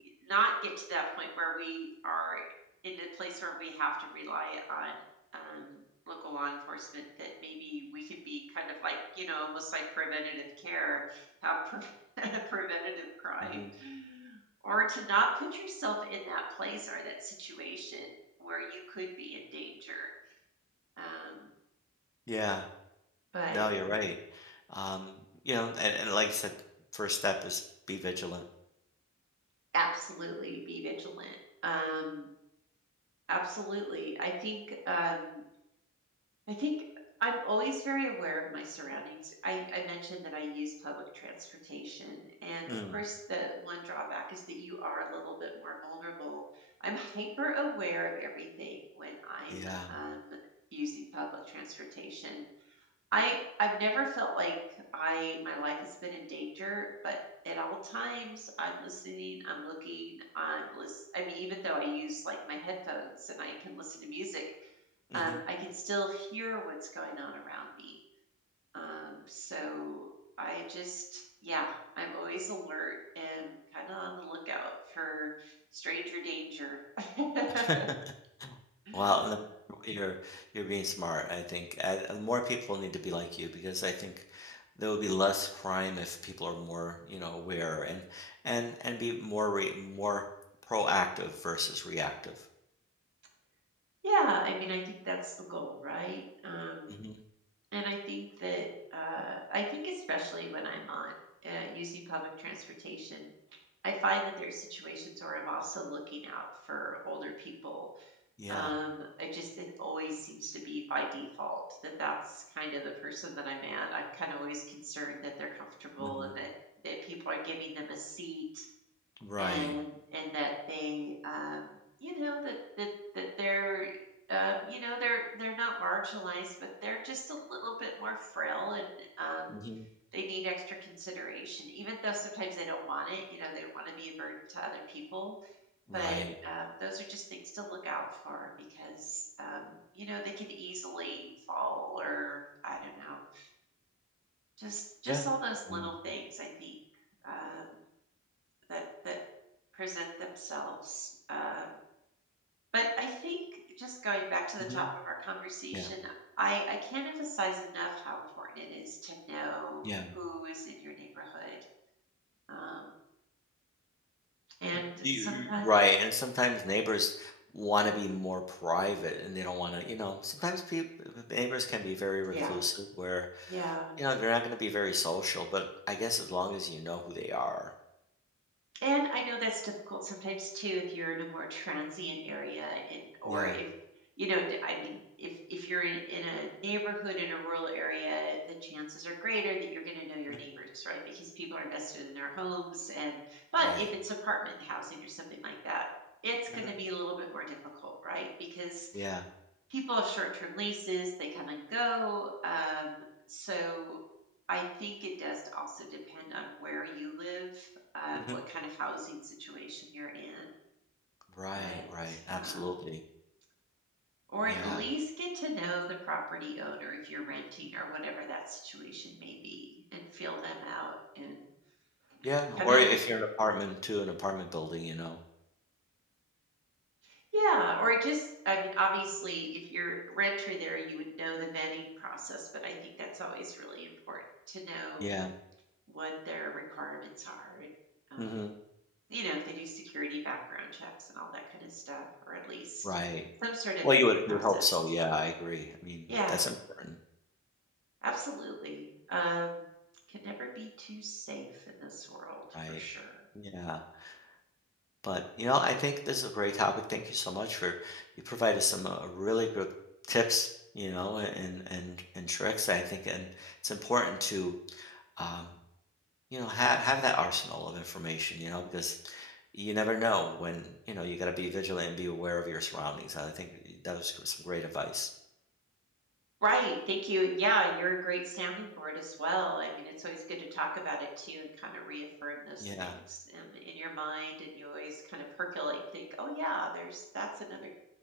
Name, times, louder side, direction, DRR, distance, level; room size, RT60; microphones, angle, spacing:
voice 1, 0.2-2.5 2.8-5.0 5.3-5.8 6.1-11.9 12.2-18.1 18.4-20.1 21.0-21.5 23.3-23.6 29.7-31.4 31.6-32.3 33.3-35.4 36.5-36.8 37.2-50.4 50.7-52.5 53.1-54.6 54.9-55.8 56.0-57.2 57.4-64.7 65.1-68.0 68.7-70.1 70.4-77.9 78.9-79.3 94.0-96.9 97.7-101.1 101.4-103.3 103.8-108.1 108.5-116.5 116.8-118.7 119.4-121.7 122.0-124.0 124.3-129.6 130.1-135.3 135.9-143.5 144.6-146.8 147.2-147.8 148.7-149.2 149.7-151.8 152.7-153.4 153.8-161.6 162.5-162.9 164.6-165.7 172.3-172.6 173.5-173.9 178.8-183.6 184.2-195.9 196.2-197.6 197.8-199.1 199.7-203.0 203.3-204.0 204.5-207.7 207.9-210.5 211.5-212.6 214.3-221.5 222.1-222.3 222.6-223.0 227.1-234.2 234.5-235.0 235.9-237.7 238.1-238.4 239.1-242.9 243.4-244.0 244.3-244.7 246.1-246.4 248.0-249.6 250.1-253.2 276.4-287.7, right 2 dB, 60° right, 2 dB, 1.2 m, -36 dB
voice 2, 22.3-22.7 23.5-25.2 25.4-26.5 26.9-27.6 27.9-28.4 42.7-43.0 49.5-49.9 65.1-65.4 77.7-77.8 78.4-78.5 78.9-79.4 79.7-90.2 90.7-92.5 96.9-97.2 108.4-108.7 116.0-116.3 119.2-119.7 129.5-129.9 135.9-136.3 145.1-145.2 145.7-145.9 154.7-154.8 155.7-155.9 159.8-160.2 165.0-173.6 174.0-177.7 183.3-183.6 190.3-190.4 193.7-193.8 198.9-199.2 208.3-208.4 211.4-213.0 214.5-214.8 222.2-225.2 235.0-235.3 238.2-238.5 242.8-243.2 243.8-247.0 252.5-252.8 253.3-254.2 255.0-259.7 260.1-260.5 260.7-265.5 266.3-275.1 282.6-283.0, left 2 dB, 15° left, 5 dB, 0.5 m, -33 dB
10.0 x 4.7 x 2.3 m, 0.82 s
head